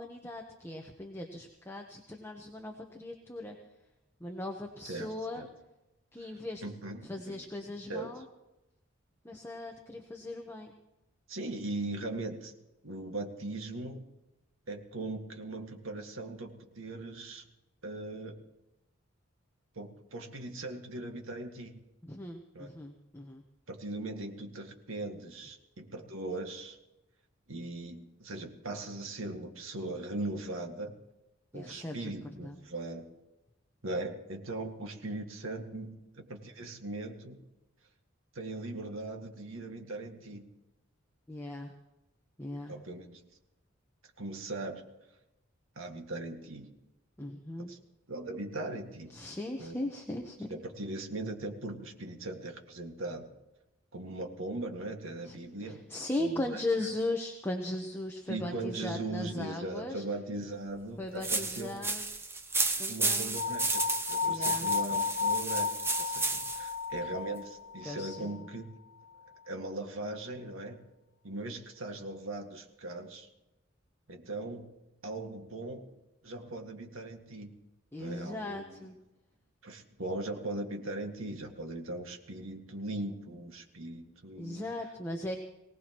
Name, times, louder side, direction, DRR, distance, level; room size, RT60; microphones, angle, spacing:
voice 1, 0.0-3.6 4.2-5.5 6.1-6.6 7.0-8.2 9.2-10.7 22.0-23.4 31.5-32.6 41.3-41.7 42.4-42.7 47.2-47.7 49.1-50.5 55.2-55.4 55.6-60.0 61.0-62.1 62.8-63.4 64.2-64.7 66.4-66.5 67.8-68.3 77.9-78.9 84.3-85.4, left 1 dB, 10° left, 2 dB, 1.1 m, -38 dB
voice 2, 6.6-7.4 7.9-8.1 11.3-12.5 12.8-14.0 14.7-17.4 17.8-18.4 19.8-21.7 22.5-22.7 23.7-26.8 27.5-30.9 31.5-33.1 33.8-37.4 38.3-40.4 42.7-43.2 44.2-44.8 45.8-46.8 47.7-47.8 48.1-49.1 49.6-49.8 50.5-53.2 53.9-55.9 56.2-56.6 58.3-61.9 62.9-65.7 66.0-68.8 69.5-70.8 71.2-73.3 74.1-74.7 75.0-75.9 76.2-77.5 78.0-78.8 79.6-84.6, right 2 dB, 80° right, 3 dB, 2.0 m, -39 dB
sound 1, 61.2-66.7, right 3 dB, 10° right, 0.9 m, -32 dB
sound 2, 63.3-68.4, left 5 dB, 75° left, 0.5 m, -33 dB
23.0 x 18.0 x 3.1 m, 0.96 s
head